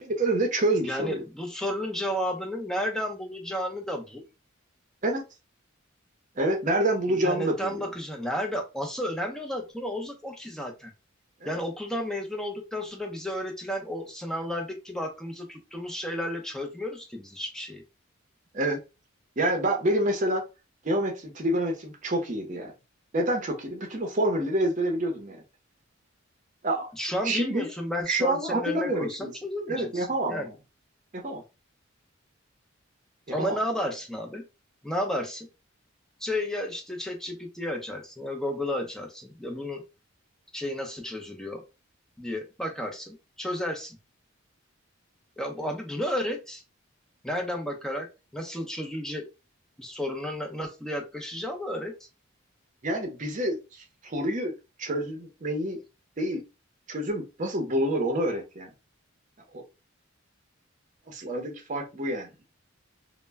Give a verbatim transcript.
Öyle çöz bu yani sorunu. Bu sorunun cevabını nereden bulacağını da bul. Evet. Evet, nereden bulacağını da bul. Nereden bakacaksın? Nerede? Asıl önemli olan konu o ki zaten. Yani evet. Okuldan mezun olduktan sonra bize öğretilen o sınavlardaki gibi aklımıza tuttuğumuz şeylerle çözmüyoruz ki biz hiçbir şeyi. Evet. Yani ben, benim mesela geometrim, trigonometrim çok iyiydi yani. Neden çok iyiydi? Bütün o formülleri ezbere biliyordum yani. Ya, şu an şimdi, bilmiyorsun. Ben şu an senin önüne koysam çözemeyeceksin. Evet, yapamam. Yani. Yapamam. Yapamam. Ama ne yaparsın abi? Ne yaparsın? Şey ya işte ChatGPT'yi açarsın ya Google'ı açarsın. Ya bunun şey nasıl çözülüyor diye bakarsın. Çözersin. Ya abi bunu öğret. Nereden bakarak nasıl çözülecek bir soruna nasıl yaklaşacağımı öğret. Yani bize soruyu çözmeyi değil, çözüm nasıl bulunur onu öğret yani. yani o, asıl aradaki fark bu yani.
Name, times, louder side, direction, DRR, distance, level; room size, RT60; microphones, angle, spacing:
voice 1, 0.0-1.2 5.0-5.2 6.4-7.8 11.4-11.6 18.5-18.8 19.4-20.4 20.8-22.7 23.1-25.4 26.6-26.9 27.2-27.7 28.1-29.3 29.7-30.5 31.1-31.4 33.4-33.6 52.8-54.5 54.8-55.8 56.2-56.4 56.9-58.7 59.5-59.6 61.1-62.3, right 1 dB, 40° right, 4 dB, 0.6 m, -27 dB
voice 2, 0.8-4.2 7.1-10.9 11.5-17.8 27.0-30.5 33.3-34.4 34.8-35.5 36.2-39.8 40.5-41.6 42.2-44.0 45.4-46.6 47.2-49.2 49.8-51.9, left 1 dB, 5° left, 2 dB, 0.5 m, -32 dB
2.1 x 2.1 x 3.3 m, 0.28 s
head